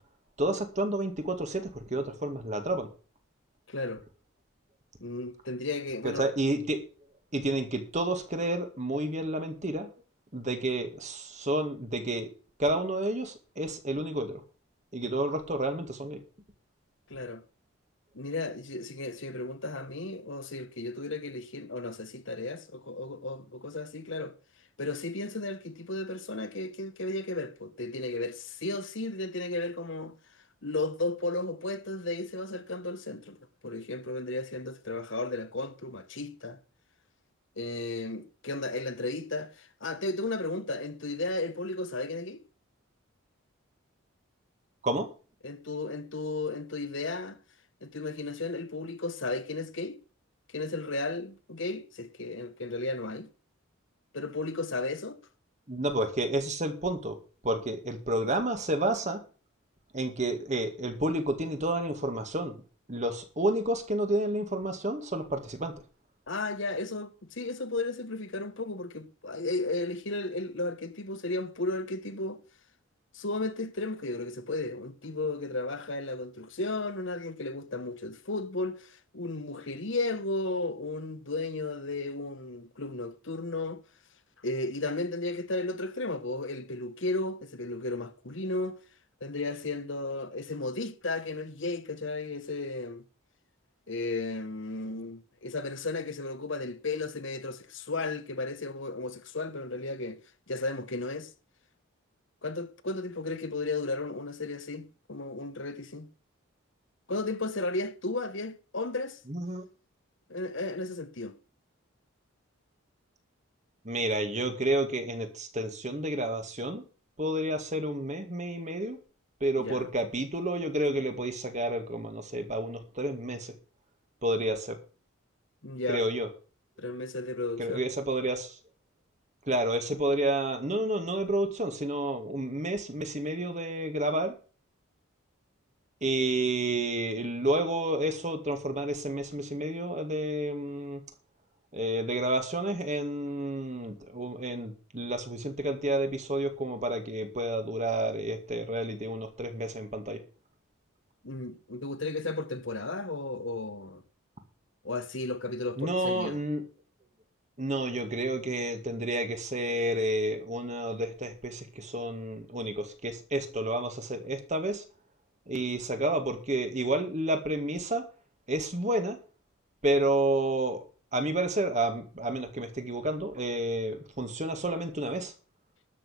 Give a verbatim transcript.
Todas actuando veinticuatro siete porque de otras formas la atrapan. Claro. Mm, tendría que... Bueno, y, y tienen que todos creer muy bien la mentira de que son de que cada uno de ellos es el único hetero y que todo el resto realmente son gays. claro. Mira, si, si que- si me preguntas a mí, o si el que yo tuviera que elegir, o no sé si tareas o, co- o- o- o cosas así, claro. Pero sí pienso en el que tipo de persona que, que, que habría que ver. Pues, te tiene que ver sí o sí, te tiene que ver como los dos polos opuestos, de ahí se va acercando al centro. Pues. Por ejemplo, vendría siendo este trabajador de la Contru, machista. Eh, ¿qué onda? En la entrevista. Ah, te- tengo una pregunta. ¿En tu idea el público sabe quién es gay? ¿Cómo? En tu, en tu, en tu idea, en tu imaginación, el público sabe quién es gay, quién es el real gay, si es que, en que en realidad no hay, pero el público sabe eso. No, pues es que ese es el punto, porque el programa se basa en que eh, el público tiene toda la información. Los únicos que no tienen la información son los participantes. Ah, ya, eso, sí, eso podría simplificar un poco, porque ay, ay, elegir el- el- los arquetipos serían puros arquetipos sumamente extremos, que yo creo que se puede. Un tipo que trabaja en la construcción, un alguien que le gusta mucho el fútbol, un mujeriego, un dueño de un club nocturno. Eh, y también tendría que estar el otro extremo, pues, el peluquero, ese peluquero masculino, vendría siendo ese modista que no es gay, ¿cachai? Ese, eh, esa persona que se preocupa del pelo semi heterosexual, que parece homo- homosexual, pero en realidad que ya sabemos que no es. ¿Cuánto, cuánto tiempo crees que podría durar un- una serie así, como un reality así? ¿Cuánto tiempo cerrarías tú a diez hombres Ujú. en, en ese sentido? Mira, yo creo que en extensión de grabación podría ser un mes, mes y medio, pero por Ya. capítulo yo creo que le podéis sacar como, no sé, para unos tres meses. Podría ser, creo Ya, yo. tres meses de Creo que producción. esa podría... s- Claro, ese podría... No, no, no de producción, sino un mes, mes y medio de grabar y luego eso transformar ese mes, mes y medio de, mm, eh, de grabaciones en, en la suficiente cantidad de episodios como para que pueda durar este reality unos tres meses en pantalla. Mm, ¿Te gustaría que sea por temporadas o, o, o así los capítulos por No, seguido? n- no, yo creo que tendría que ser eh, una de estas especies que son únicos, que es esto, lo vamos a hacer esta vez y se acaba, porque igual la premisa es buena, pero a mi parecer, a, a menos que me esté equivocando, eh, funciona solamente una vez.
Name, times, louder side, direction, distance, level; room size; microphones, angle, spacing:
voice 1, 0.4-2.9 6.0-6.8 7.3-9.9 10.3-12.3 12.6-14.4 14.9-16.2 44.8-45.1 55.7-57.2 57.4-59.2 59.9-62.5 62.9-65.7 109.3-109.6 113.8-116.8 117.2-119.0 119.4-123.5 124.2-124.8 125.9-126.3 127.6-128.6 129.5-134.3 136.0-141.0 141.7-150.2 155.8-156.6 157.6-164.8 165.5-168.0 168.5-169.2 169.8-170.8 171.1-175.3, right 1 dB, 35° right, 2.0 m, -30 dB
voice 2, 3.7-4.0 5.0-6.3 17.1-17.4 18.1-24.3 24.8-30.1 30.6-33.4 33.6-36.6 37.6-42.4 45.4-47.4 47.8-50.0 50.5-53.3 54.1-55.2 66.3-72.4 73.1-83.8 84.4-88.8 89.2-93.0 93.9-100.2 100.5-101.3 102.4-106.1 107.1-109.2 110.3-111.3 119.6-119.9 125.6-126.0 126.8-127.8 151.2-154.0 154.8-156.4, left 2 dB, 60° left, 1.2 m, -34 dB
12.5 x 6.4 x 8.4 m
head